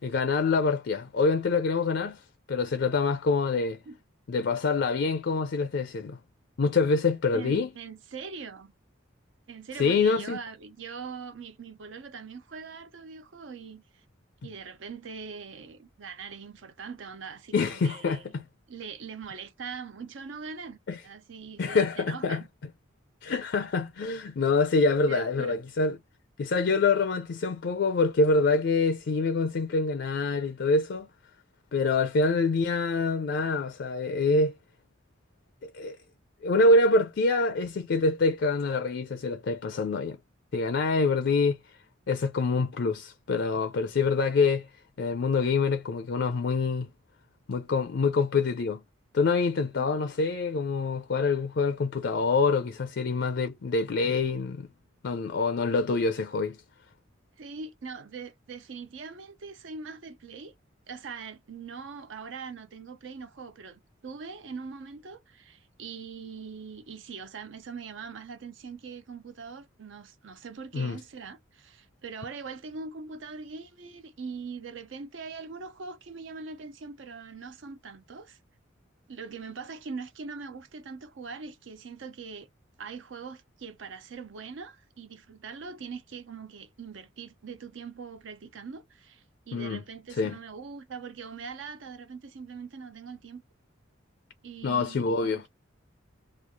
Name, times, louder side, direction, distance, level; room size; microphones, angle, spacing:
voice 1, 0.0-2.2 2.5-3.8 4.3-6.2 6.6-7.7 9.8-10.4 17.5-18.5 20.9-21.0 21.6-22.4 23.2-26.0 26.4-31.1 31.7-34.5 35.6-36.0 36.4-40.2 40.5-41.6 42.1-44.7 45.0-46.9 47.5-48.8 49.1-54.7 55.0-56.6 70.7-71.0 89.5-89.8 90.1-90.4 94.6-95.5, left 3 dB, 60° left, 0.4 m, -26 dB
voice 2, 3.5-4.0 7.3-8.7 9.5-14.0 14.4-18.3 18.7-20.8 21.0-22.5 25.1-25.6 49.8-50.0 57.4-60.5 60.9-78.4 79.1-82.5 82.8-93.4 94.4-95.5, right 5 dB, 70° right, 0.5 m, -42 dB
3.0 x 2.3 x 3.4 m
head